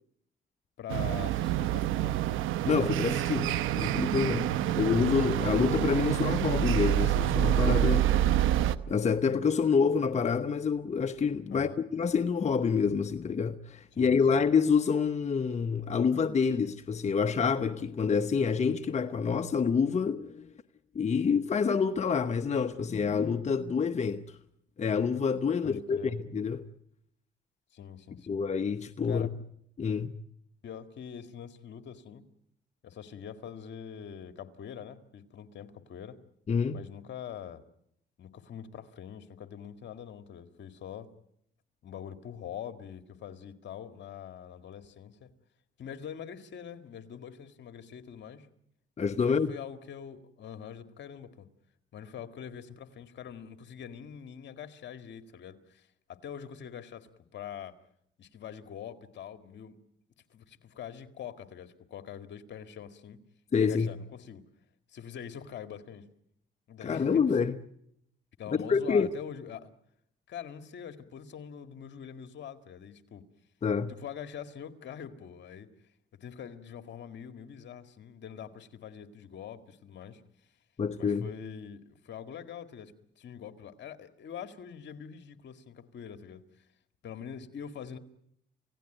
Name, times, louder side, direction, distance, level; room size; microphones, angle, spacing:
voice 1, 0.8-2.2 4.4-5.0 7.8-8.4 11.5-11.8 13.9-14.4 25.6-26.1 27.7-28.4 29.0-29.3 30.6-32.2 32.8-36.2 36.7-37.6 38.2-41.1 41.8-45.3 45.8-48.5 49.2-51.5 51.9-57.8 58.2-59.8 60.3-63.2 63.6-64.4 64.9-66.1 66.7-67.2 68.4-69.7 70.3-73.3 73.9-75.7 76.2-80.2 81.0-86.7 87.0-88.0, left 8 dB, 65° left, 2.0 m, -44 dB
sound 1, 0.9-8.8, right 12 dB, 90° right, 0.9 m, -27 dB
voice 2, 2.6-4.5 4.8-8.0 8.9-20.5 20.9-24.2 24.8-26.6 28.3-29.3 29.8-30.1 36.5-36.8 49.0-49.5 63.5-63.9 66.8-67.5 68.7-69.1 73.6-73.9 80.8-81.3, left 6 dB, 35° left, 1.0 m, -27 dB
29.0 x 17.0 x 9.2 m
cardioid pair, 90°, 20 cm